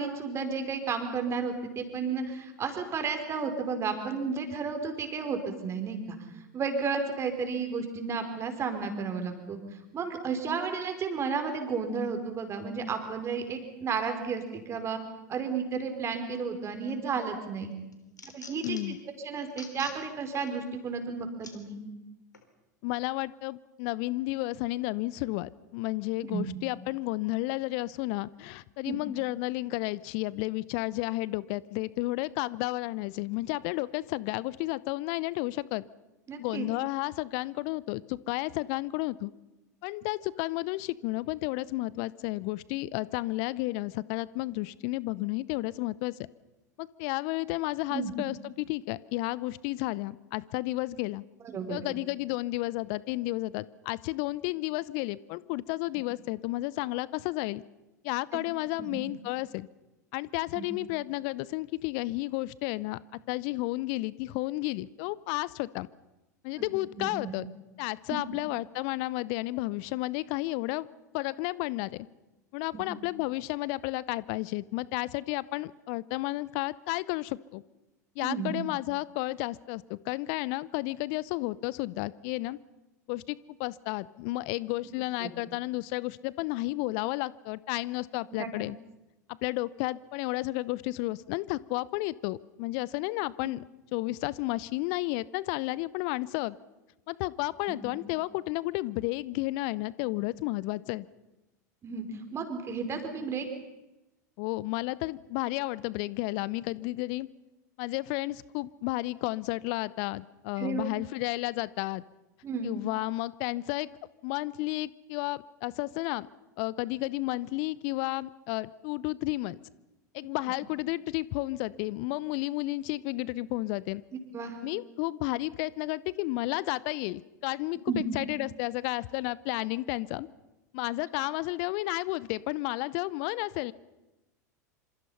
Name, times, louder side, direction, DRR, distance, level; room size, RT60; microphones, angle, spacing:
voice 1, 0.0-6.2 6.5-9.6 9.9-15.0 15.3-17.7 18.3-18.9 19.2-21.8 26.3-26.4 28.8-29.0 36.3-36.7 47.9-48.1 51.5-51.9 58.8-59.0 60.5-60.6 66.6-66.7 67.0-67.3 68.1-68.2 72.7-72.8 78.2-78.5 85.2-85.3 88.4-88.5 97.7-97.8 101.8-103.5 110.6-110.8 112.4-112.7 124.3-124.6 127.9-128.1, right 5 dB, 30° right, 6 dB, 4.8 m, -32 dB
Sellotape usage, 16.9-17.3 17.7-19.0 19.5-20.0 20.5-20.6 21.4-21.6 22.3-22.5, left 4 dB, 85° left, 3.6 m, -46 dB
voice 2, 18.6-19.0 22.8-35.8 36.4-39.3 39.8-46.2 46.8-51.2 51.7-57.6 58.0-59.7 60.1-63.0 63.3-65.9 66.4-67.5 67.8-70.9 71.1-72.1 72.5-77.6 78.2-82.6 83.1-88.8 89.3-93.6 93.9-96.6 97.1-101.1 104.4-107.3 107.8-112.0 112.6-113.9 114.2-116.3 116.6-119.6 120.1-124.0 124.6-130.3 130.7-133.7, left 20 dB, 50° left, 21 dB, 0.8 m, -32 dB
26.5 x 26.5 x 5.7 m, 0.99 s
figure-of-eight pair, 85°, 10 cm